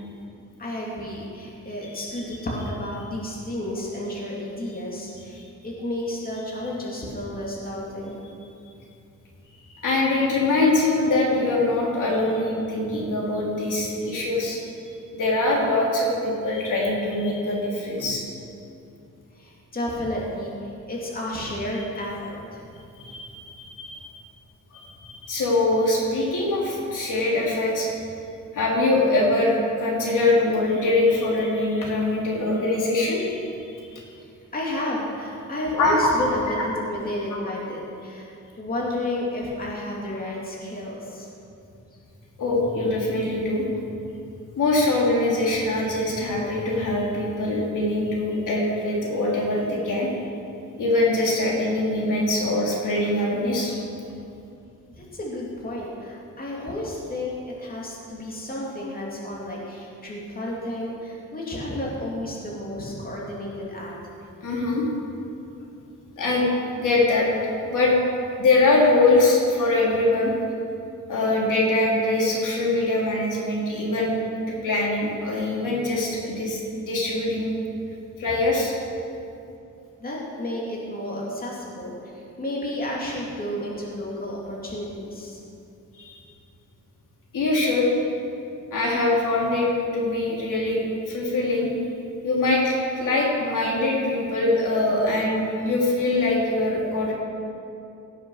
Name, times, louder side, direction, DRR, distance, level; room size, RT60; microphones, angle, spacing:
voice 1, 0.6-8.2 19.3-22.6 34.2-41.3 54.9-63.9 80.0-85.4, left 1 dB, 30° left, -4 dB, 2.6 m, -32 dB
voice 2, 9.8-14.6 15.1-18.2 23.0-24.1 24.7-27.9 28.5-33.4 33.9-34.0 35.8-36.1 36.5-36.6 37.3-37.5 42.4-43.7 44.6-50.1 50.8-53.8 64.4-64.9 66.1-67.3 67.6-67.9 68.4-70.3 71.1-74.2 74.6-76.6 76.9-77.5 78.2-78.7 85.9-86.2 87.3-87.9 88.7-91.7 92.2-97.1, left 2 dB, 75° left, -3 dB, 3.1 m, -23 dB
16.5 x 7.4 x 6.3 m, 2.6 s
wide cardioid pair, 120°, 31 cm